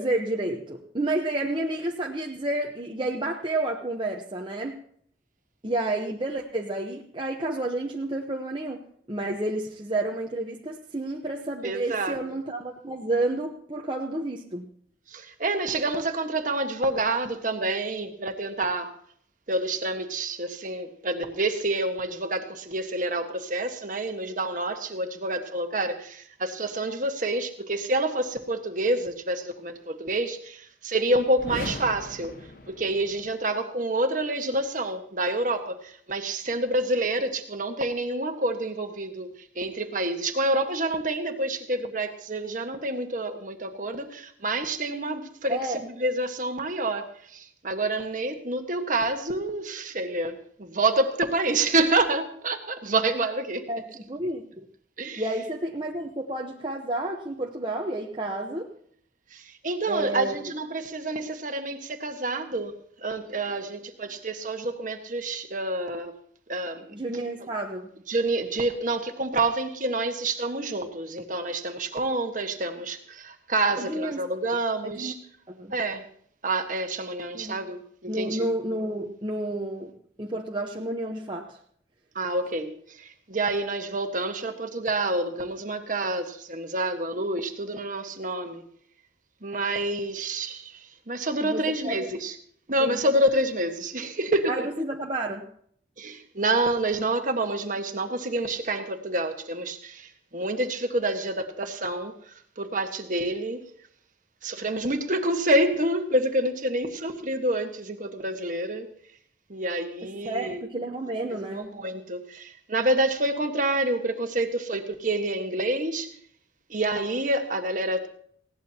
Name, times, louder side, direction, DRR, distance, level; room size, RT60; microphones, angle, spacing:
voice 1, 0.0-4.8 5.6-8.8 9.1-14.6 45.5-45.8 53.7-54.7 55.2-58.7 59.9-60.4 66.9-67.9 73.8-74.2 74.8-75.2 75.5-75.7 77.3-77.6 78.1-79.9 80.2-81.6 91.4-92.1 92.8-93.0 94.5-95.5 110.0-111.7, right 1 dB, 25° right, 0 dB, 1.0 m, -30 dB
voice 2, 11.6-12.2 15.1-18.9 19.5-32.4 32.7-53.7 55.0-55.2 59.3-62.7 63.0-66.1 66.5-66.9 68.1-75.2 75.7-76.1 76.4-78.5 82.1-88.6 89.4-92.3 92.7-94.7 96.0-102.1 102.6-103.6 104.4-108.9 109.5-110.6 111.5-116.1 116.7-118.1, right 2 dB, 45° right, 6 dB, 1.5 m, -28 dB
sound 1, 31.3-33.4, left 2 dB, 50° left, 1.2 m, -38 dB
19.5 x 16.5 x 2.9 m, 0.62 s
head